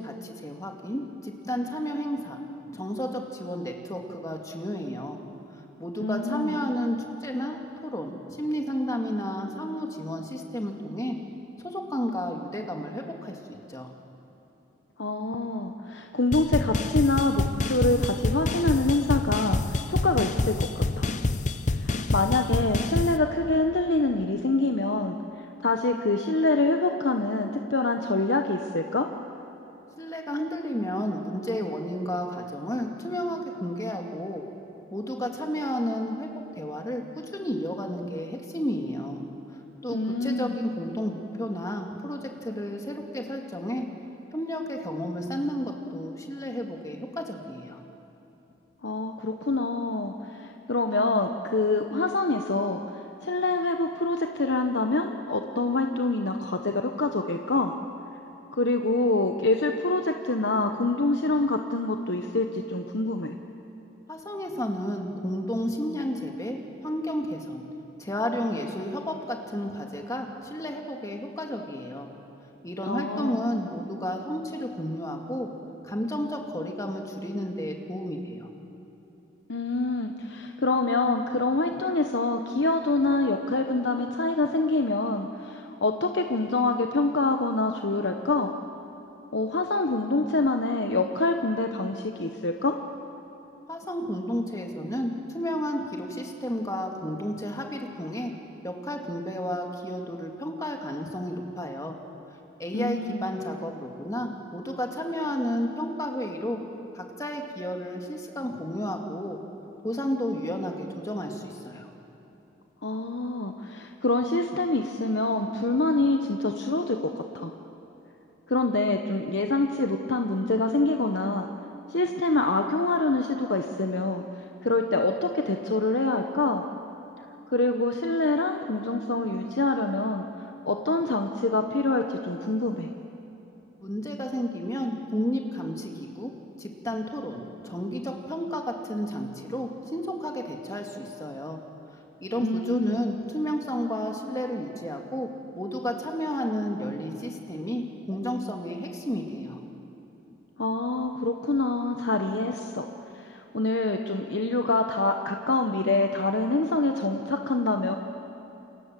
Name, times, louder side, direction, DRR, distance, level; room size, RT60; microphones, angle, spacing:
voice 1, 0.0-2.4 2.7-5.2 5.5-11.2 11.6-13.4 13.7-13.9 30.0-34.4 34.9-39.2 39.5-43.9 44.3-47.8 64.1-67.6 68.0-72.1 72.6-75.5 75.8-78.5 93.7-98.3 98.6-102.0 102.6-106.6 106.9-109.4 109.8-111.9 133.8-136.3 136.6-141.6 142.2-149.6, equal, 15° left, 2 dB, 2.2 m, -32 dB
voice 2, 6.0-6.5 15.0-21.2 21.8-25.2 25.6-29.1 39.9-40.5 48.8-57.7 58.5-63.3 72.9-73.4 79.5-88.5 89.3-92.8 102.7-103.3 112.8-117.5 118.5-121.5 121.9-124.2 124.6-126.7 127.5-130.3 130.7-132.9 142.4-143.0 150.6-152.9 153.1-157.9, left 2 dB, 70° left, 5 dB, 1.0 m, -26 dB
sound 1, 16.3-23.2, left 2 dB, 40° left, 0.8 m, -27 dB
29.0 x 25.5 x 7.6 m, 3.0 s
head